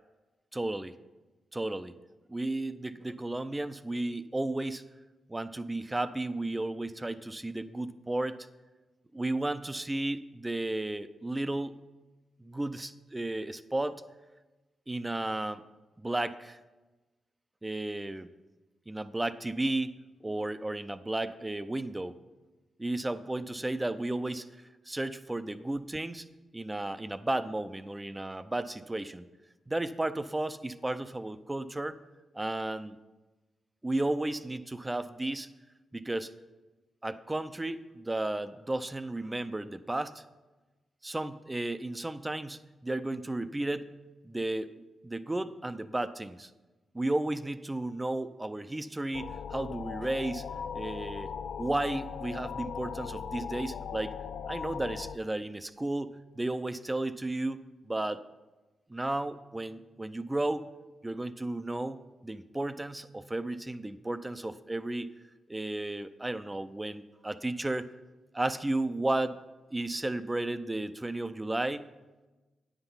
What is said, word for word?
Totally, totally. We the, the Colombians, we always want to be happy. We always try to see the good part. We want to see the little good uh, spot in a black uh, in a black T V, or or in a black uh, window. It is a point to say that we always search for the good things in a in a bad moment or in a bad situation. That is part of us. Is part of our culture, and we always need to have this, because a country that doesn't remember the past, some uh, in sometimes they are going to repeat it, the the good and the bad things. We always need to know our history. How do we raise, uh, why we have the importance of these days. Like, I know that is that in school they always tell it to you, but now when when you grow, you're going to know the importance of everything, the importance of every uh, I don't know, when a teacher asks you what is celebrated the twentieth of July,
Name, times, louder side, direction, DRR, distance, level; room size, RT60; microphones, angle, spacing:
voice 1, 0.5-0.9 1.5-1.9 2.3-4.8 5.3-8.4 9.1-11.8 12.4-14.0 14.9-15.6 16.0-16.6 17.6-18.3 18.9-19.9 20.2-22.2 22.8-24.5 24.9-26.3 26.5-29.3 29.7-32.0 32.3-33.0 33.8-35.5 35.9-36.3 37.0-40.2 41.0-43.9 44.2-46.5 46.9-50.5 50.7-51.3 51.6-54.1 54.5-58.2 58.9-60.7 61.0-65.1 65.5-67.9 68.3-69.4 69.7-71.9, right 2 dB, 20° right, 12 dB, 0.5 m, -33 dB
sound 1, 49.1-55.2, left 7 dB, 75° left, 0.3 m, -39 dB
9.6 x 5.9 x 5.6 m, 1.2 s
supercardioid pair, 45°, 0 cm